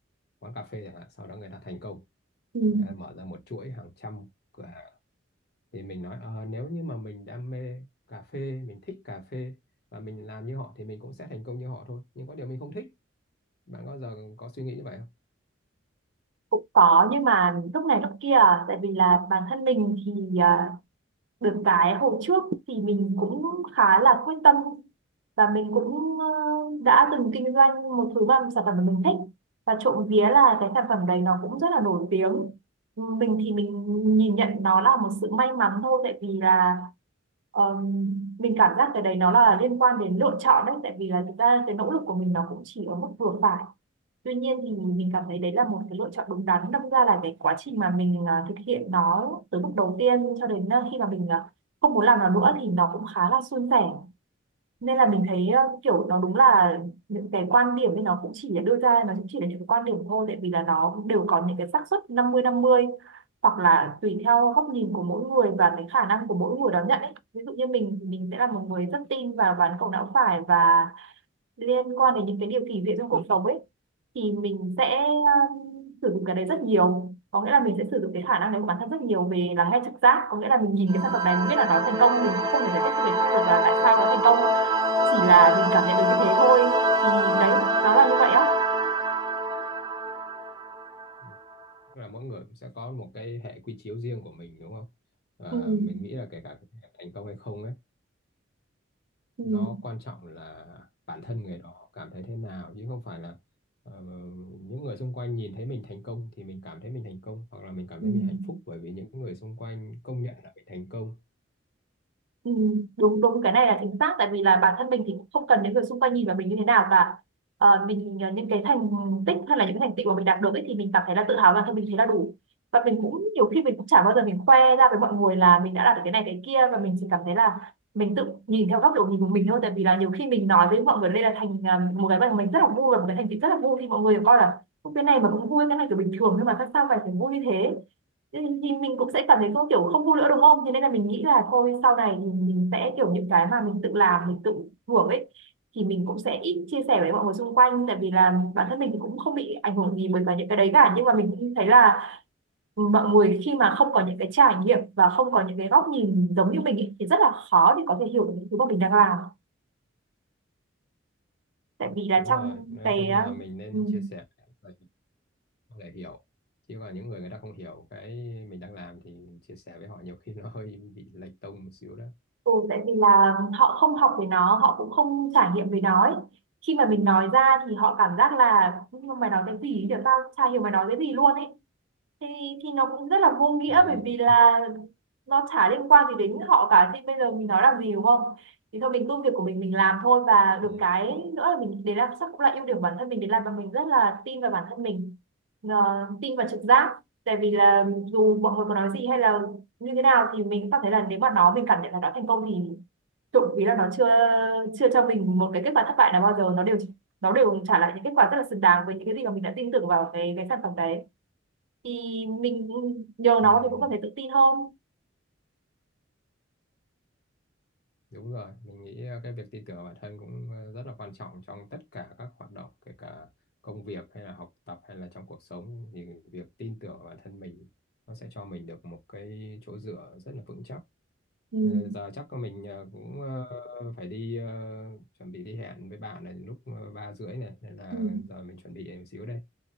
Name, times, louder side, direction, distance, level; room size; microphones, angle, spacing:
voice 1, 0.4-2.0 2.7-4.3 4.5-5.0 5.7-9.6 9.9-12.9 13.7-15.1 91.2-91.4 91.9-94.9 95.4-97.8 99.4-103.4 103.8-111.2 162.1-164.2 164.6-164.7 165.7-166.2 166.7-172.1 183.7-184.0 190.6-190.8 213.4-213.9 218.1-223.3 223.6-227.7 228.1-230.8 231.6-239.4, left 1 dB, 55° left, 1.0 m, -39 dB
voice 2, 2.5-2.9 16.5-20.8 21.4-24.8 25.4-29.3 29.7-32.5 33.0-36.9 37.5-43.7 44.2-51.5 51.8-54.1 54.8-63.0 63.4-71.1 71.6-73.6 74.2-84.7 85.1-88.6 95.5-96.1 99.4-99.8 108.0-108.5 112.4-117.2 117.6-122.3 122.7-127.7 128.0-137.8 138.3-145.3 145.8-152.2 152.8-159.3 161.8-163.3 163.7-164.1 172.5-176.3 176.6-181.5 182.2-184.9 185.3-188.4 188.7-195.2 195.6-197.0 197.3-202.8 203.3-206.9 207.2-211.0 211.8-214.7 231.5-231.9 237.9-238.2, right 5 dB, 80° right, 0.5 m, -22 dB
sound 1, 80.9-91.3, right 1 dB, 20° right, 0.4 m, -24 dB
4.2 x 2.2 x 3.0 m
head